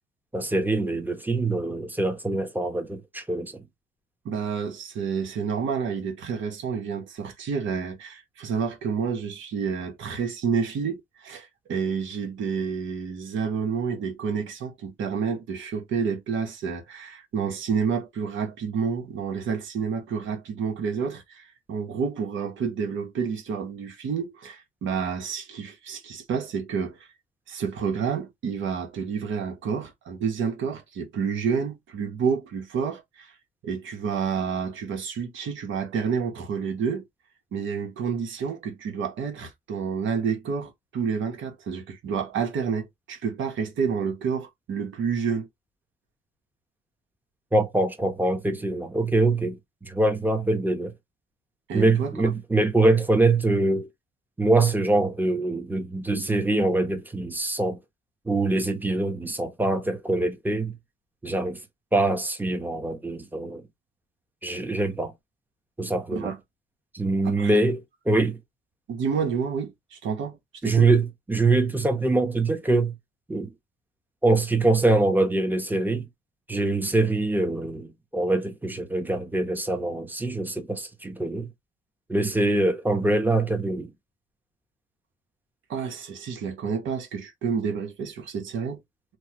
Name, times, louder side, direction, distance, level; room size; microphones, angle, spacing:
voice 1, 0.3-3.7 47.5-50.9 51.7-53.9 54.4-57.8 58.3-60.8 61.2-61.6 61.9-63.7 64.4-65.1 65.8-66.3 66.9-67.8 68.1-68.4 70.6-72.9 73.3-73.5 74.2-76.1 76.5-81.5 82.1-83.9, right 2 dB, 10° right, 0.9 m, -24 dB
voice 2, 4.2-27.1 27.5-33.3 33.6-37.0 37.5-45.5 51.7-52.1 66.1-66.4 67.2-67.5 68.9-70.9 85.7-88.8, right 6 dB, 75° right, 1.2 m, -29 dB
3.1 x 2.3 x 2.9 m
cardioid pair, 90°, 20 cm